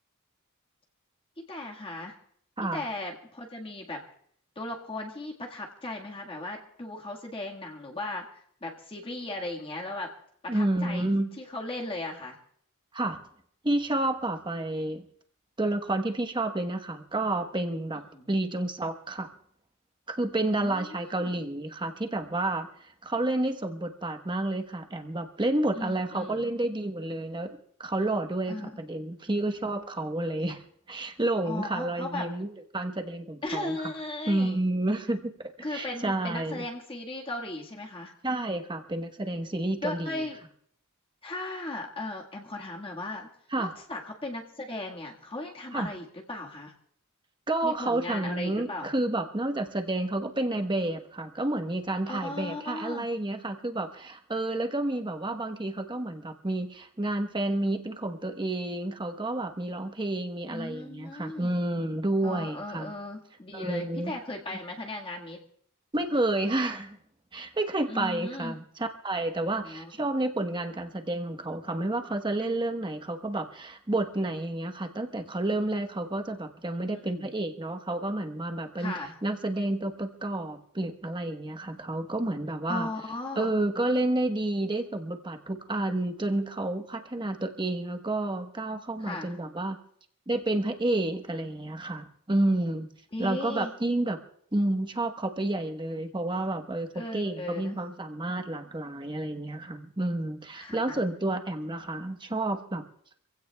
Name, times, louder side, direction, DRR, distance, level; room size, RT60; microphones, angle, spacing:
voice 1, 1.4-2.1 2.7-4.0 4.5-10.1 10.4-12.4 18.1-18.3 20.6-21.5 25.7-26.4 28.5-28.7 31.4-32.3 33.4-34.6 35.6-38.1 39.8-40.4 41.2-43.3 43.6-46.7 47.6-48.9 52.1-53.1 60.5-61.6 62.2-65.4 67.9-68.5 69.6-69.9 76.9-77.3 78.8-79.2 82.7-83.5 89.0-89.3 93.1-93.7 96.9-97.8 100.6-101.0, left 2 dB, 25° left, 0 dB, 1.7 m, -37 dB
voice 2, 10.5-11.3 12.9-13.2 13.6-15.0 15.6-18.0 18.3-19.3 20.1-30.6 30.9-32.5 32.7-33.8 34.3-36.6 38.2-40.3 43.5-43.7 45.7-45.9 47.5-62.9 63.5-64.1 65.9-67.0 67.3-78.9 79.2-82.9 83.3-89.8 90.3-92.9 93.2-94.2 94.5-96.9 97.1-102.8, right 2 dB, 20° right, 5 dB, 1.1 m, -30 dB
26.5 x 16.0 x 2.3 m, 0.64 s
head